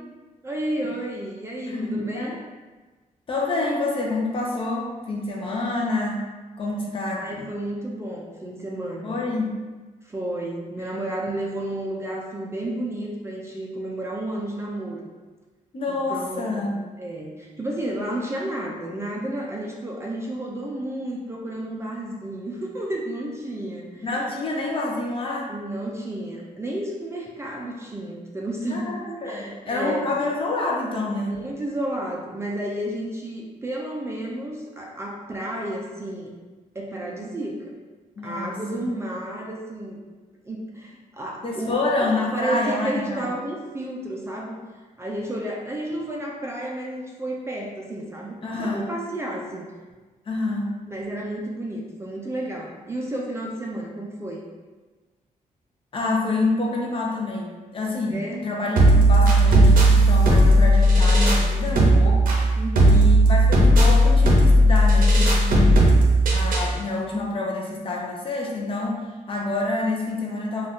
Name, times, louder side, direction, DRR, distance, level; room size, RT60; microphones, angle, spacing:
voice 1, 0.4-2.4 7.2-9.1 10.0-15.1 15.9-16.7 17.0-24.0 25.5-28.9 29.2-30.2 31.3-36.3 36.7-37.7 38.2-40.0 40.4-44.6 45.0-49.7 50.9-54.4 58.1-58.5 62.6-63.1, right 1 dB, 20° right, -2 dB, 0.3 m, -31 dB
voice 2, 1.7-2.3 3.3-6.3 6.6-7.5 9.0-9.6 15.7-16.7 24.0-25.5 28.7-31.4 38.2-38.9 41.4-43.3 48.4-48.9 50.3-50.8 55.9-62.4 62.9-65.8 66.3-70.7, left 2 dB, 40° left, -2 dB, 0.5 m, -27 dB
sound 1, 58.8-66.8, right 1 dB, 85° right, 0.5 m, -16 dB
2.5 x 2.3 x 3.4 m, 1.3 s
wide cardioid pair, 180°, 14 cm